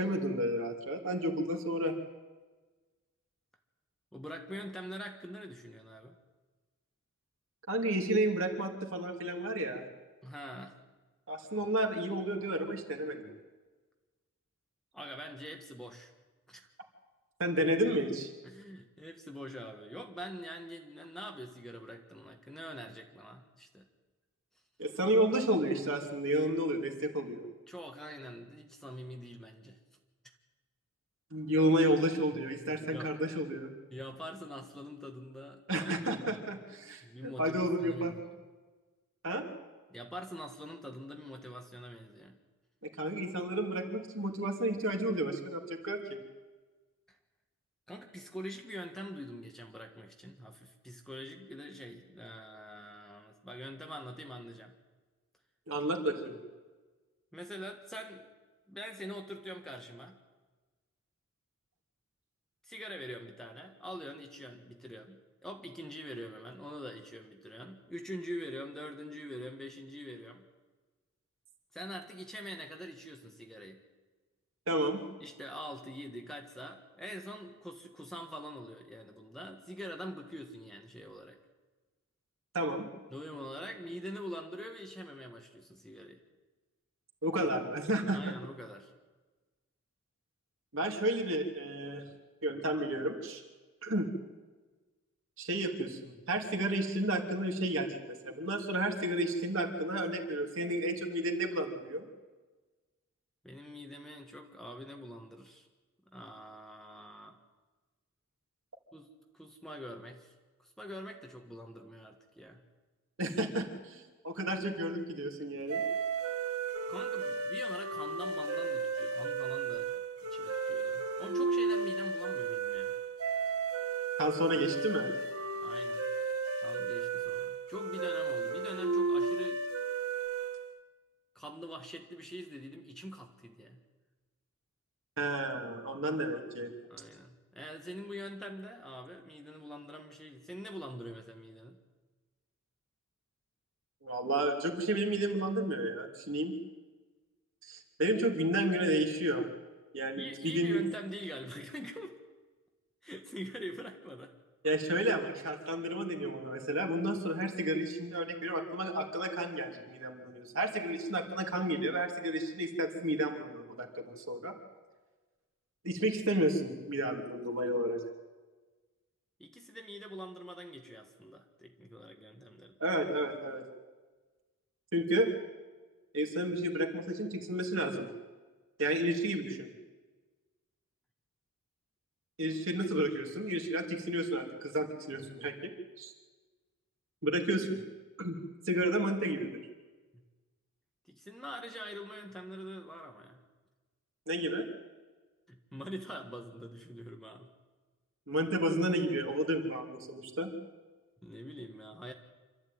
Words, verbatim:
Gelmedim böyle rahat rahat. Anca okuldan sonra. Bu bırakma yöntemleri hakkında ne düşünüyorsun abi? Kanka Yeşilay'ın bırakma hattı falan filan var ya. Ha. Aslında onlar iyi oluyor diyorlar ama hiç denemedim. Aga bence hepsi boş. Sen denedin mi hiç? Hepsi boş abi. Yok ben yani ne, ne yapıyor sigara bıraktırmak? Ne önerecek bana işte? Ya sana yoldaş oluyor işte aslında. Yanında oluyor, destek oluyor. Çok aynen. Hiç samimi değil bence. Yoluna yoldaş oluyor. İstersen Yap. kardeş oluyor. Yaparsın aslanım tadında. Hadi oğlum yapar. Ha? Yaparsın aslanım tadında bir motivasyona benziyor. E kanka insanların bırakmak için motivasyona ihtiyacı oluyor. Başka ne yapacaklar ki? Kanka psikolojik bir yöntem duydum geçen bırakmak için. Hafif psikolojik bir de şey. Ee, bak yöntemi anlatayım anlayacağım. Anlat bakayım. Mesela sen, ben seni oturtuyorum karşıma. Sigara veriyorum bir tane. Alıyorsun, içiyorsun, bitiriyorsun. Hop ikinciyi veriyorum hemen. Onu da içiyorum, bitiriyorsun. Üçüncüyü veriyorum, dördüncüyü veriyorum, beşinciyi veriyorum. Sen artık içemeyene kadar içiyorsun sigarayı. Tamam. İşte altı yedi kaçsa en son kus, kusan falan oluyor yani bunda. Sigaradan bıkıyorsun yani şey olarak. Tamam. Doyum olarak mideni bulandırıyor ve içememeye başlıyorsun sigarayı. O kadar. Aynen o kadar. Ben şöyle bir e, yöntem biliyorum. Şey yapıyorsun. Her sigara içtiğinde aklına bir şey gelecek mesela. Bundan sonra her sigara içtiğinde aklına örnek veriyorum. Senin en çok mideni ne bulandırıyor? Benim midemi en çok abi ne bulandırır? Aa, kus, kusma görmek. Kusma görmek de çok bulandırmıyor artık ya. O kadar çok gördüm ki diyorsun yani. Kanka bir ara kandan bandan da tutuyor. Kan falan da içime tutuyor. Ama çok şeyden midem bulanmıyor benim ya. Kan sonra geçti mi? Aynen. Kan geçti sonra. Çok bir dönem oldu. Bir dönem çok aşırı kanlı vahşetli bir şey izlediydim. İçim kalktıydı ya. He, ondan demek ki. Aynen. Yani senin bu yöntemde abi mideni bulandıran bir şey. Senin ne bulandırıyor mesela mideni? Vallahi çok bir şey benim midemi bulandırmıyor ya. Düşüneyim. Benim çok günden güne değişiyor. Yani iyi, iyi bir yöntem değil galiba. Sigarayı bırakmadan. Ya şöyle ama şartlandırma deniyor ona mesela. Bundan sonra her sigara içtiğinde örnek veriyorum aklıma aklına kan gelecek midem bulanıyorsa. Her sigara içtiğinde aklına kan geliyor ve her sigara içtiğinde istemsiz midem bulanıyor o dakikadan sonra. İçmek istemiyorsun bir daha bunun dolayı olarak. İkisi de mide bulandırmadan geçiyor aslında teknik olarak yöntemleri. Evet evet evet. Çünkü insanın bir şey bırakması için tiksinmesi lazım. Yani ilişki gibi düşün. İlişkiyi nasıl bırakıyorsun? İlişkiden tiksiniyorsun artık. Kızdan tiksiniyorsun belki. Bırakıyorsun. Sigarada manita gibidir. Tiksinme harici ayrılma yöntemleri de var ama ya. Ne gibi? Manita bazında düşünüyorum abi. Manita bazında ne gibi? O da bir bağımlı sonuçta. Ne bileyim ya. Hay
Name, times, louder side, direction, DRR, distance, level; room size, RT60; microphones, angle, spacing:
voice 1, 0.0-1.9 7.7-9.8 11.3-13.3 17.4-18.3 24.8-27.5 31.3-33.7 35.7-38.1 39.2-39.4 43.0-46.2 55.7-56.4 74.7-75.0 82.5-82.9 87.2-88.2 90.7-92.1 92.4-93.4 93.8-94.1 95.4-102.1 113.2-115.8 124.2-125.1 135.2-136.7 144.0-146.5 147.6-149.5 149.9-150.8 154.6-164.5 165.8-168.0 172.8-173.6 174.9-175.3 176.1-178.1 178.8-179.7 182.4-185.7 186.0-186.1 187.2-187.8 188.2-188.4 188.7-189.6 194.3-194.6 198.3-200.5, right 1 dB, 60° right, 3 dB, 3.0 m, -32 dB
voice 2, 4.1-6.2 10.2-10.8 14.9-16.1 16.5-16.7 18.4-23.9 27.7-29.8 32.3-33.1 33.9-35.6 36.0-36.6 37.0-38.4 39.9-42.4 47.1-47.2 47.9-54.7 57.3-58.3 58.7-60.2 62.6-70.5 71.7-73.8 75.2-81.4 83.1-86.2 88.1-88.9 103.4-105.7 106.1-107.4 108.9-110.3 110.6-112.6 116.9-119.9 120.2-122.9 125.6-126.1 126.6-129.7 131.3-133.8 136.9-141.8 150.2-152.2 153.0-154.3 169.4-172.8 190.1-190.2 191.1-193.4 195.5-197.5 201.2-202.1, equal, ahead, 3 dB, 1.5 m, -45 dB
sound 1, 115.7-130.8, right 4 dB, 85° right, 2.0 m, -34 dB
26.5 x 13.5 x 9.3 m, 1.3 s
head